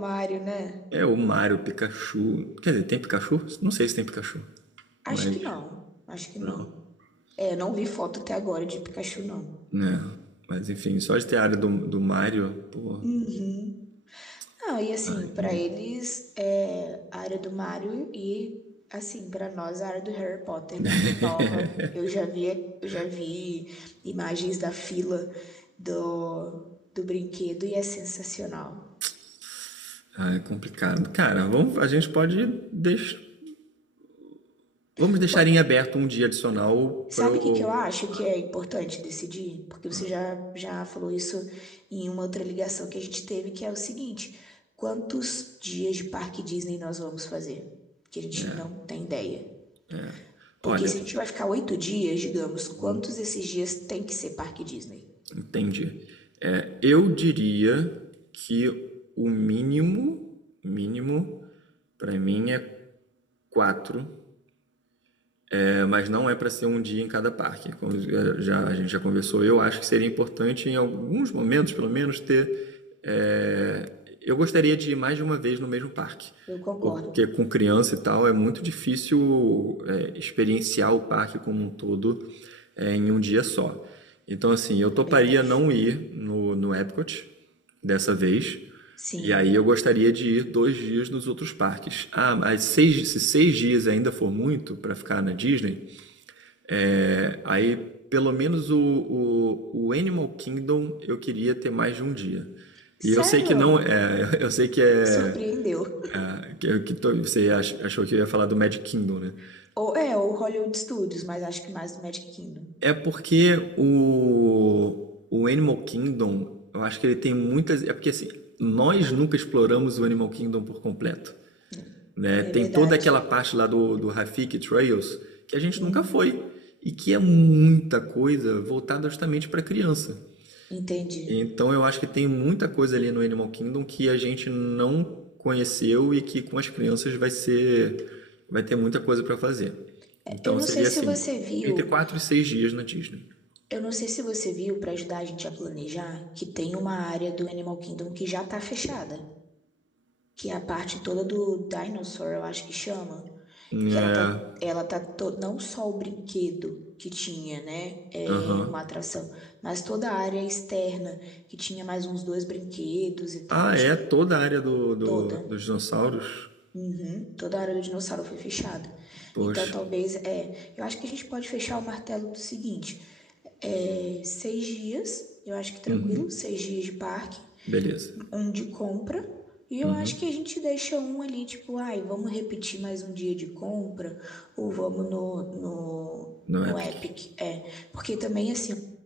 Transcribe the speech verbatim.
Mario, né? É o Mario, o Pikachu. Quer dizer, tem Pikachu? Não sei se tem Pikachu. Acho mas... que não. Acho que não. não. É, não vi foto até agora de Pikachu, não. Não, mas enfim, só de ter a área do, do Mario, pô. Uhum. Não, e assim, Ai, pra eles, é a área do Mario e, assim, pra nós, a área do Harry Potter. Nova. eu, já vi, eu já vi imagens da fila do, do brinquedo e é sensacional. Ah, é complicado. Cara, vamos, a gente pode deixar... Vamos deixar em aberto um dia adicional. Sabe o que, que eu acho que é importante decidir? Porque você já, já falou isso em uma outra ligação que a gente teve, que é o seguinte: quantos dias de parque Disney nós vamos fazer? Que a gente é. não tem ideia. É. Porque Olha, se a gente vai ficar oito dias, digamos, quantos desses dias tem que ser parque Disney? Entendi. É, eu diria que o mínimo, mínimo, para mim é quatro. É, mas não é para ser um dia em cada parque. Como já, a gente já conversou, eu acho que seria importante em alguns momentos, pelo menos, ter... É, eu gostaria de ir mais de uma vez no mesmo parque. Eu concordo. Porque com criança e tal é muito difícil é, experienciar o parque como um todo é, em um dia só. Então, assim, eu toparia não ir no, no Epcot dessa vez. Sim. E aí eu gostaria de ir dois dias nos outros parques. Ah, mas seis, se seis dias ainda for muito para ficar na Disney, é, aí pelo menos o, o, o Animal Kingdom eu queria ter mais de um dia. E Sério? eu sei que não é, eu sei que é... Surpreendeu. É, que, que tô, você achou que eu ia falar do Magic Kingdom, né? Ou, é, ou Hollywood Studios, mas acho que mais do Magic Kingdom. É porque o, o Animal Kingdom, eu acho que ele tem muitas... É porque assim... Nós nunca exploramos o Animal Kingdom por completo. Né? É Tem verdade. toda aquela parte lá do, do Rafiki Trails que a gente uhum. nunca foi. E que é muita coisa voltada justamente para criança. Entendi. Então eu acho que tem muita coisa ali no Animal Kingdom que a gente não conheceu e que com as crianças vai ser, vai ter muita coisa para fazer. Então eu não seria sei se assim, você viu... entre quatro e seis dias na Disney. Eu não sei se você viu, para ajudar a gente a planejar, que tem uma área do Animal Kingdom que já está fechada. Que é a parte toda do Dinosaur, eu acho que chama. Que é. ela tá, ela tá to... não só o brinquedo que tinha, né? É, uhum. uma atração, mas toda a área externa, que tinha mais uns dois brinquedos e tal. Ah, é? Toda a área do, do, toda. dos dinossauros? Uhum. Toda a área do dinossauro foi fechada. Poxa. Então talvez, é... Eu acho que a gente pode fechar o martelo do seguinte... É, seis dias, eu acho que tranquilo, uhum. seis dias de parque. Beleza. Um de compra. E eu uhum. acho que a gente deixa um ali, tipo, ai, vamos repetir mais um dia de compra, ou vamos no, no, no, no Epic. Epic. É, porque também, assim,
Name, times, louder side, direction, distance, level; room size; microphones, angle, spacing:
voice 1, 0.0-0.8 5.0-5.8 6.1-6.7 7.4-9.5 13.0-13.8 14.1-18.5 18.9-21.7 21.9-26.6 27.0-28.8 35.3-35.4 37.1-47.6 48.1-49.4 50.0-50.3 50.6-55.0 76.5-77.0 84.9-85.4 89.0-89.4 103.0-103.8 105.1-106.2 109.8-112.7 121.7-121.9 122.4-123.1 125.8-126.0 130.7-131.4 140.3-141.9 143.7-149.2 150.4-153.2 153.5-154.3 154.6-163.8 165.1-165.5 166.7-173.3 173.6-175.2 175.5-177.3 177.6-177.8 178.3-179.2 179.7-186.3 186.6-188.7, equal, ahead, 3.5 m, -32 dB
voice 2, 0.9-4.5 5.1-5.4 6.4-6.7 9.7-10.2 10.5-13.0 15.2-15.6 20.8-21.9 29.0-29.1 29.4-33.5 35.0-37.7 39.9-40.1 48.3-48.6 49.9-50.2 50.6-50.9 52.8-52.9 55.3-55.9 56.4-57.9 58.4-58.8 59.2-60.2 60.6-61.3 62.0-62.6 63.5-64.1 65.5-72.5 73.0-76.3 76.8-83.8 84.3-87.2 87.8-88.6 89.2-96.0 96.7-97.8 98.1-102.5 103.0-105.3 106.1-109.6 112.8-115.0 115.3-116.4 116.7-118.3 118.6-121.2 122.2-125.2 125.5-126.4 126.8-130.2 131.3-135.1 135.4-138.2 138.5-139.7 140.3-141.2 141.6-143.2 153.7-154.4 158.3-158.7 163.5-166.5 169.3-169.7 175.9-176.2 177.7-178.1 179.8-180.1 186.5-186.7, right 2 dB, 85° right, 1.5 m, -24 dB
25.5 x 23.5 x 8.7 m
head